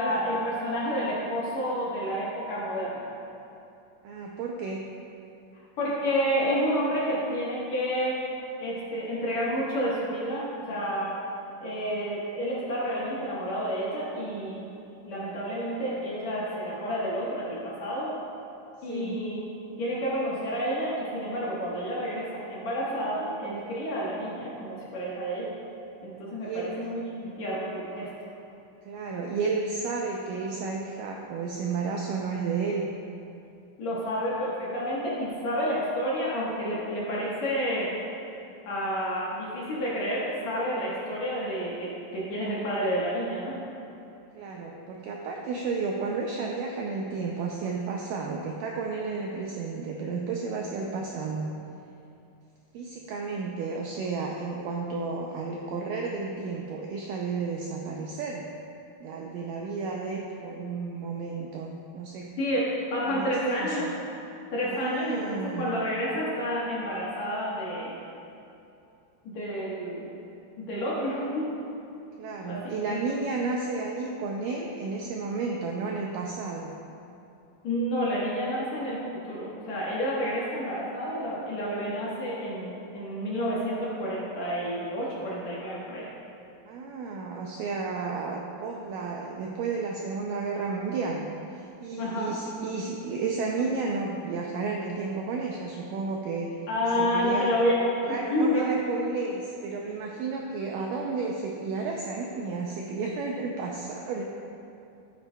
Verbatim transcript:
el personaje del esposo de la época moderna. Ah, ¿por qué? Porque es un hombre que tiene que este, entregar mucho de su vida, o sea, eh, él está realmente enamorado de ella y lamentablemente ella se enamora del otro en el pasado Sí. y tiene que renunciar a ella y sin embargo cuando ella regresa embarazada, él cría a la niña como si fuera hija de ella. Entonces me Y parece él, muy tierno esto. claro, y él sabe que esa hija o ese embarazo no es de él. Lo sabe perfectamente y sabe la historia, aunque le, le parece ah, difícil de creer, sabe la historia de, de- de quién es el padre de la niña, ¿no? Claro, porque aparte yo digo, cuando ella viaja en el tiempo hacia el pasado, que está con él en el presente, pero después se va hacia el pasado, físicamente, o sea, en cuanto al correr del tiempo, ella debe desaparecer de, de la vida de él por un momento, no sé, Sí, en pasan tres años, extenso. tres años y entonces Ah, cuando regresa está embarazada de, del, del otro, claro. Y la básicamente. niña nace ahí con él en ese momento, no en el pasado. No, la niña nace en el futuro, o sea, ella regresa embarazada y la, y la bebé nace en, en mil novecientos cuarenta y ocho, cuarenta y nueve por ahí. Ah, o sea, post la, después de la Segunda Guerra Mundial. Y, y, Ajá. si- y si- esa niña no viajará en el tiempo con ella, supongo que se Ah, no te cría, lo voy a... claro, no me la spoilees, pero me imagino que ¿a dónde se criará esa niña? ¿Se criará en el pasado?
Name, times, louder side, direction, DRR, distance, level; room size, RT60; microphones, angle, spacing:
voice 1, 0.0-3.1 5.8-8.2 8.6-11.1 11.6-14.6 15.0-18.1 18.8-19.4 19.8-25.5 26.0-28.1 33.8-37.9 38.7-43.5 62.4-63.9 64.5-68.0 69.2-70.1 70.6-71.6 72.5-73.0 77.6-79.0 79.3-86.1 92.0-92.3 96.7-98.7, equal, 60° left, -7 dB, 2.2 m, -29 dB
voice 2, 4.0-4.9 18.9-19.2 26.4-26.9 28.9-32.9 44.4-51.5 52.7-58.5 59.0-62.3 63.0-63.9 64.6-65.7 72.2-76.8 86.7-96.6 97.0-97.6 98.0-104.2, right 4 dB, 85° right, 0 dB, 1.9 m, -32 dB
12.5 x 8.7 x 2.3 m, 2.7 s
omnidirectional pair, 4.4 m